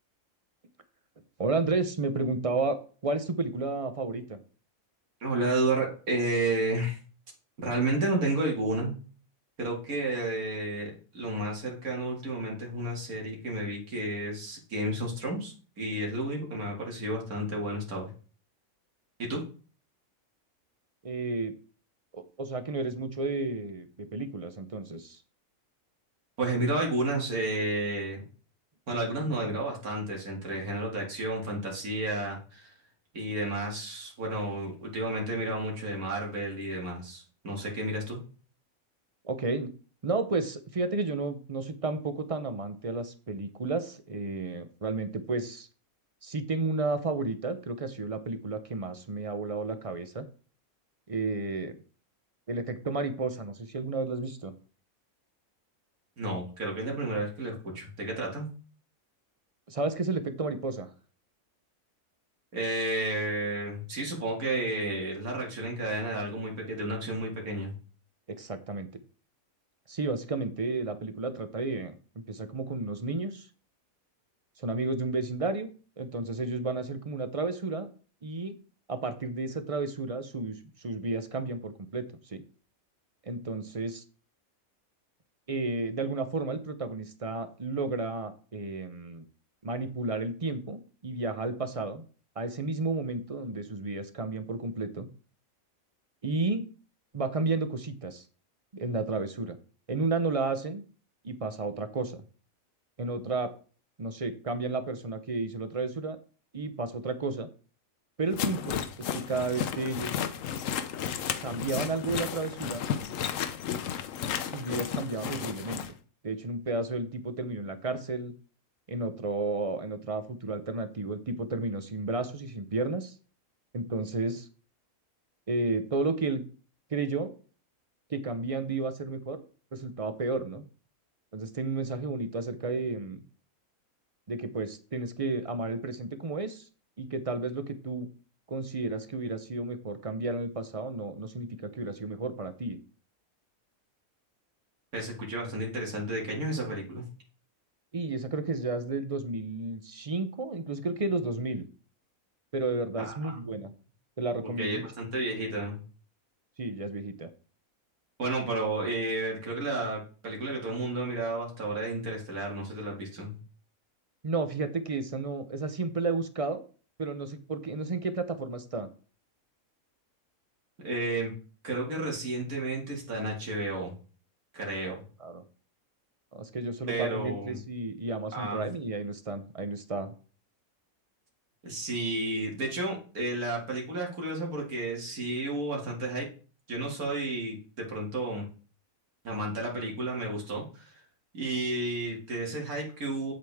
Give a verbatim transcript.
Hola Andrés, me preguntaba, ¿cuál es tu película favorita? Hola, Eduard. Eh, realmente no tengo alguna. Creo que eh, lo más cercano últimamente es una serie que me vi que es Games of Thrones y es lo único que me ha parecido bastante bueno esta vez. ¿Y tú? Eh, o, o sea que no eres mucho de, de películas, entonces. Pues he mirado algunas, eh, bueno, algunas no, he mirado bastantes, entre géneros de acción, fantasía y demás. Bueno, últimamente he mirado mucho de Marvel y demás. No sé qué miras tú. Ok, no, pues fíjate que yo no, no soy tampoco tan amante a las películas. Eh, realmente pues sí tengo una favorita, creo que ha sido la película que más me ha volado la cabeza. Eh, El efecto mariposa, no sé si alguna vez lo has visto. No, creo que es la primera vez que lo escucho. ¿De qué trata? ¿Sabes qué es el efecto mariposa? Eh, sí, supongo que es la reacción en cadena de algo muy pequeño, de una acción muy pequeña. Exactamente. Sí, básicamente la película trata de, empieza como con unos niños. Son amigos de un vecindario, entonces ellos van a hacer como una travesura y a partir de esa travesura sus, sus vidas cambian por completo, ¿sí? Entonces, eh, de alguna forma el protagonista logra em, manipular el tiempo y viaja al pasado, a ese mismo momento donde sus vidas cambian por completo y va cambiando cositas en la travesura. En una no la hacen y pasa otra cosa. En otra, no sé, cambian la persona que hizo la travesura y pasa otra cosa. Pero el punto es que cada vez que ellos cambiaban algo de la travesura, sus vidas cambiaban horriblemente. De hecho, en un pedazo el tipo terminó en la cárcel, en otro, en otra futuro alternativo el tipo terminó sin brazos y sin piernas. Entonces, eh, todo lo que él creyó que cambiando iba a ser mejor, resultaba peor, ¿no? Entonces tiene un mensaje bonito acerca de, mm, de que pues tienes que amar el presente como es y que tal vez lo que tú consideras que hubiera sido mejor cambiar en el pasado no, no significa que hubiera sido mejor para ti. Eh, Se escucha bastante interesante. ¿De qué año es esa película? Y esa creo que es ya es del dos mil cinco, incluso creo que de los dos mil, pero de verdad es muy Ah, buena. Te la ok, recomiendo es mucho. bastante viejita. Sí, ya es viejita. Bueno, pero eh, creo que la película que todo el mundo ha mirado hasta ahora es Interestelar, no sé si te la has visto. No, fíjate que esa no, esa siempre la he buscado, pero no sé por qué, no sé en qué plataforma está. Eh, creo que recientemente está en H B O, creo. Claro. No, es que yo solo pago Pero Netflix y, y Amazon Prime ah, y ahí no están, ahí no está. sí, de hecho, eh, la película es curiosa porque sí hubo bastante hype. Yo no soy de pronto amante de la película, me gustó. Y de ese hype que hubo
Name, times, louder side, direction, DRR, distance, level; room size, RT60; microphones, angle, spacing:
voice 1, 1.4-4.4 21.0-21.5 22.1-25.2 39.2-39.7 40.0-45.7 46.2-50.3 51.1-51.8 52.5-54.5 59.7-60.9 68.3-68.9 69.9-71.9 72.3-73.5 74.6-75.7 76.0-77.9 78.2-78.5 78.9-82.4 83.2-84.0 85.5-89.2 89.6-92.0 92.4-95.1 96.2-96.7 97.1-98.3 98.7-99.6 99.9-100.8 101.2-102.2 103.0-103.5 104.0-106.2 106.5-107.5 108.2-110.2 111.4-112.9 114.4-115.8 116.2-118.3 118.9-123.1 123.7-124.5 125.5-126.4 126.9-127.3 128.1-129.4 129.7-130.6 131.3-133.2 134.3-136.7 137.0-138.1 138.5-142.8 147.9-151.6 152.5-153.7 154.2-154.9 156.6-157.3 164.2-166.6 167.0-168.9 174.8-175.4 176.3-180.1, right 3 dB, 35° right, 10 dB, 0.6 m, -32 dB
voice 2, 5.2-7.0 7.6-8.9 9.6-18.1 19.2-19.4 26.4-28.2 28.9-32.7 33.1-38.2 56.2-58.5 62.5-67.7 144.9-147.1 153.0-153.5 154.6-155.8 158.2-163.4 170.8-171.3 171.6-173.9 174.5-175.0 176.9-177.6 178.3-178.6 181.6-186.3 186.7-188.4 189.2-191.0 191.3-193.3, right 2 dB, 90° right, -1 dB, 2.7 m, -32 dB
sound 1, 108.3-115.9, left 8 dB, 70° left, 1.0 m, -33 dB
7.9 x 7.7 x 3.5 m, 0.39 s
omnidirectional pair, 1.5 m